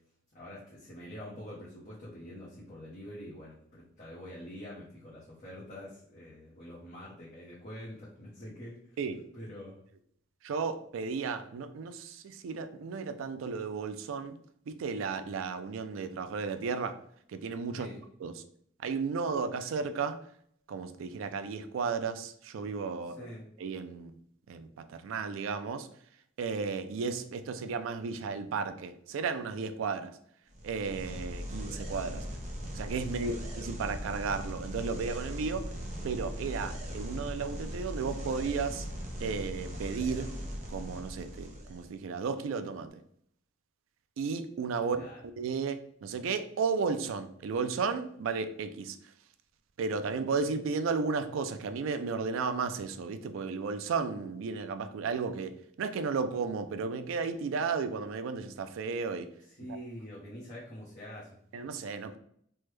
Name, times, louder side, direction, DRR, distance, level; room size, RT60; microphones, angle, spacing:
voice 1, 0.3-9.0 9.3-9.8 17.7-18.1 23.0-23.5 33.2-33.4 44.9-45.2 59.4-61.4, equal, 40° left, -7 dB, 0.7 m, -46 dB
voice 2, 10.4-14.4 14.7-17.0 17.3-17.9 18.2-18.3 18.8-20.2 20.7-23.3 23.6-24.1 24.5-25.9 26.4-30.2 30.6-32.3 32.7-35.7 36.0-38.9 39.2-40.3 40.7-42.9 44.2-45.1 45.4-49.0 49.8-55.5 55.8-59.3 61.5-62.2, right 5 dB, 85° right, 9 dB, 0.3 m, -34 dB
sound 1, 30.5-41.9, equal, 35° right, 0.6 m, -39 dB
3.3 x 2.1 x 3.1 m, 0.68 s
head